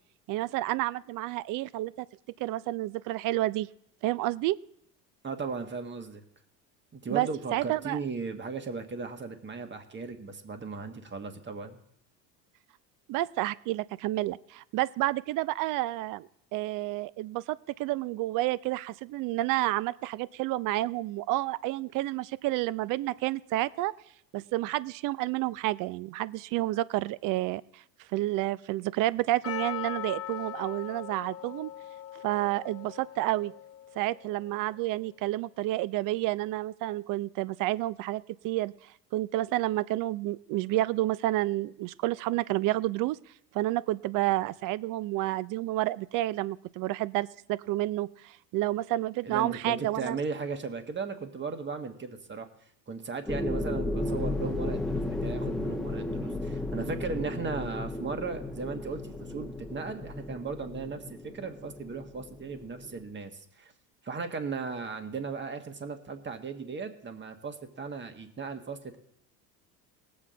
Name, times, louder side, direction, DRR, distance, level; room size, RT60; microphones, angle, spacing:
voice 1, 0.3-2.1 2.4-3.7 4.0-4.6 7.1-8.0 13.1-23.9 24.3-27.8 28.1-31.7 32.2-33.5 34.0-38.7 39.1-43.2 43.5-50.2, right 16 dB, 40° right, 20 dB, 0.5 m, -30 dB
voice 2, 5.2-6.2 6.9-11.8 49.2-52.5 52.9-63.7 64.0-69.0, right 4 dB, 20° right, 6 dB, 1.5 m, -37 dB
Percussion, 29.4-34.4, left 12 dB, 30° left, 1.4 m, -40 dB
sound 1, 53.3-63.0, left 2 dB, ahead, 1.3 m, -34 dB
19.5 x 7.8 x 3.8 m, 0.72 s
hypercardioid pair, 75°, 50 cm